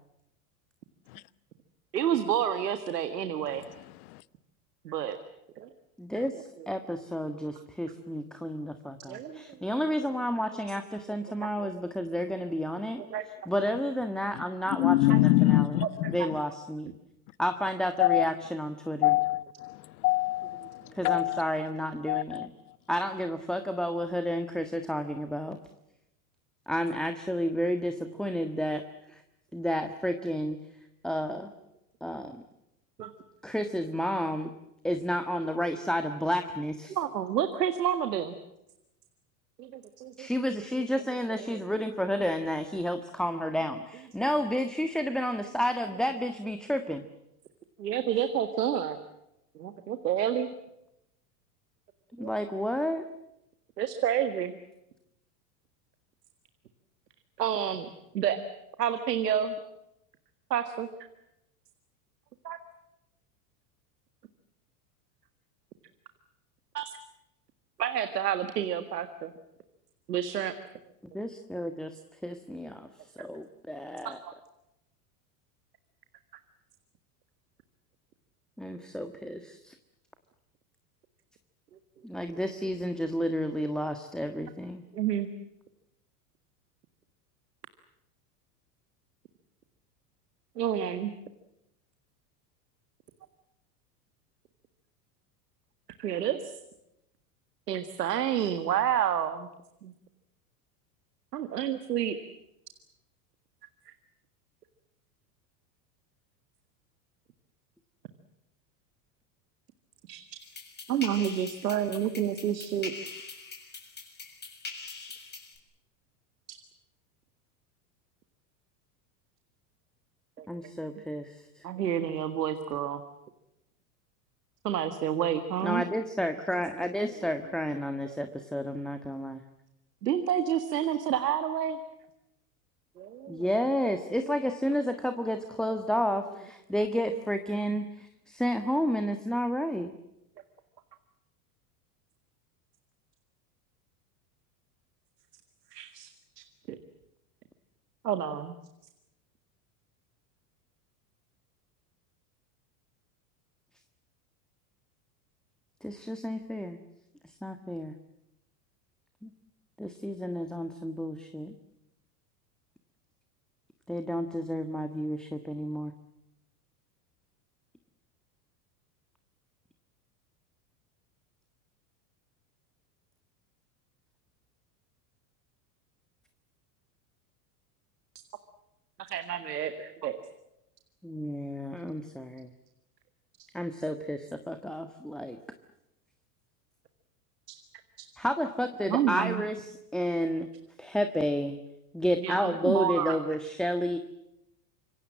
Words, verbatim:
It was boring yesterday anyway. But this episode just pissed me clean the fuck off. The only reason why I'm watching Aftersun tomorrow is because they're going to be on it. But other than that, I'm not watching the finale. They lost me. I'll find out the reaction on Twitter. Because I'm sorry, I'm not doing it. I don't give a fuck about what Huda and Chris are talking about. I'm actually very disappointed that that freaking uh, uh, Chris's mom is not on the right side of blackness. Oh, what Chris mama do? She was she's just saying that she's rooting for Huda and that he helps calm her down. No, bitch, she should have been on the side of that bitch be tripping. Yeah, because that's her son. What the hell? Like what? That's crazy. Um, the jalapeno pasta. I had the jalapeno pasta with shrimp. This girl just pissed me off so bad. I'm so pissed. Like, this season just literally lost everything. Mm-hmm. Mm. Yeah, this insane. Wow. I'm honestly. I'm out here just starting looking at this shit. I'm so pissed. I hear it in your voice, girl. Somebody said, wait, huh? No, I did start crying. I did start crying on this episode, I'm not gonna lie. Didn't they just send him to the hideaway? Yes. It's like as soon as a couple gets closed off, they get freaking sent home, and it's not right. Hold on. This just ain't fair. It's not fair. This season is on some bullshit. They don't deserve my viewership anymore. Okay, my bad. Yeah, I'm sorry. I'm so pissed the fuck off. Like, how the fuck did oh, Iris and Pepe get outvoted over Shelly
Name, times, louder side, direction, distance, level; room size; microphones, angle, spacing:
voice 1, 1.9-3.7 4.8-5.2 5.6-5.7 7.2-7.3 9.1-9.4 11.1-11.2 11.4-11.7 13.0-13.3 15.1-15.2 33.0-33.1 36.9-38.3 39.6-40.7 41.5-41.6 47.8-49.0 49.6-50.5 52.2-52.3 53.8-54.5 57.4-57.9 58.1-58.4 58.8-59.6 60.5-60.9 62.4-62.6 66.7-66.8 67.8-69.3 70.1-70.5 74.0-74.2 84.9-85.3 90.6-91.1 96.0-96.5 97.7-99.5 99.8-99.9 101.3-102.2 110.0-110.2 110.9-112.9 120.4-120.5 121.6-123.0 124.6-125.8 128.1-128.2 130.0-131.8 133.0-133.5 133.8-133.9 145.7-146.1 146.4-146.8 148.0-148.5 179.0-180.2 188.9-189.4 192.2-193.2, right 10 dB, 90° right, 1.8 m, -29 dB
voice 2, 6.0-13.0 13.5-15.8 16.1-16.9 17.4-19.1 20.9-22.5 22.9-25.6 26.7-28.8 29.1-29.2 29.5-30.6 31.0-31.5 32.0-32.4 33.4-34.5 34.8-37.0 40.2-47.1 52.2-53.0 71.1-72.9 73.2-74.2 78.6-79.8 82.0-84.8 120.5-121.6 125.6-129.4 133.3-140.0 155.8-156.8 157.4-157.9 159.2-159.3 159.8-161.6 163.9-165.9 181.0-182.5 183.5-185.4 188.2-190.5 190.8-191.6 191.9-194.0, equal, ahead, 1.5 m, -31 dB
voice 3, 14.4-16.2 18.0-18.3 19.0-21.4 22.1-22.5, left 18 dB, 65° left, 1.0 m, -25 dB
sound 1, 110.4-115.6, left 4 dB, 20° left, 6.6 m, -43 dB
26.5 x 23.5 x 7.5 m
hypercardioid pair, 105°, 47 cm